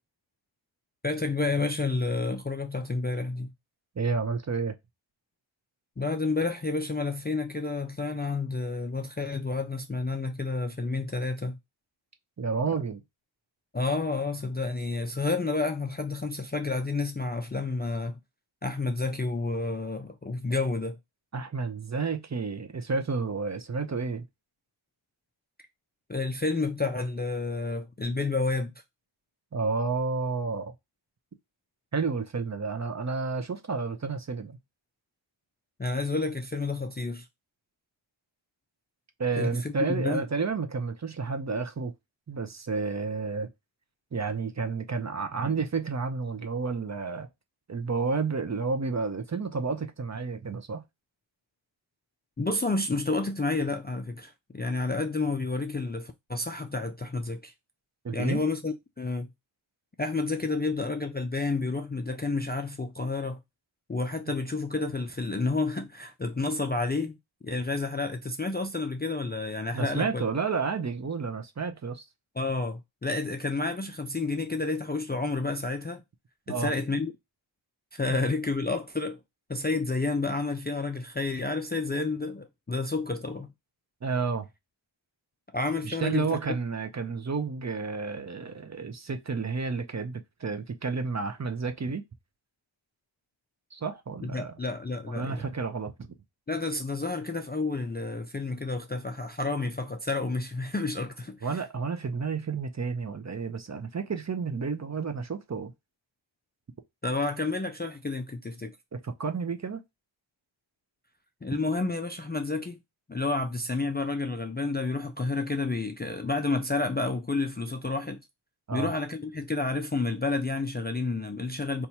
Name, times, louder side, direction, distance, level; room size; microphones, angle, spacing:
voice 1, 1.0-3.5 6.0-11.6 13.7-18.2 18.6-21.0 26.1-28.7 35.8-37.3 39.4-40.2 52.4-57.5 58.1-59.3 60.0-63.4 63.9-67.2 67.4-70.2 72.4-76.0 76.5-77.1 77.9-79.2 79.5-83.5 85.5-86.4 94.2-95.4 96.5-101.6 107.0-108.7 111.4-112.8 113.1-118.2 118.7-121.9, left 3 dB, 25° left, 0.3 m, -30 dB
voice 2, 4.0-4.7 12.4-13.0 21.3-24.3 29.5-30.7 31.9-34.6 39.2-41.9 42.3-43.5 44.1-47.3 47.7-50.8 58.0-58.4 69.7-72.0 76.5-76.7 78.1-78.2 84.0-84.5 85.8-92.0 93.7-94.5 95.1-96.1 101.4-105.7 109.0-109.8 118.7-118.9, right 4 dB, 35° right, 0.5 m, -31 dB
2.8 x 2.3 x 4.1 m
wide cardioid pair, 65°, 48 cm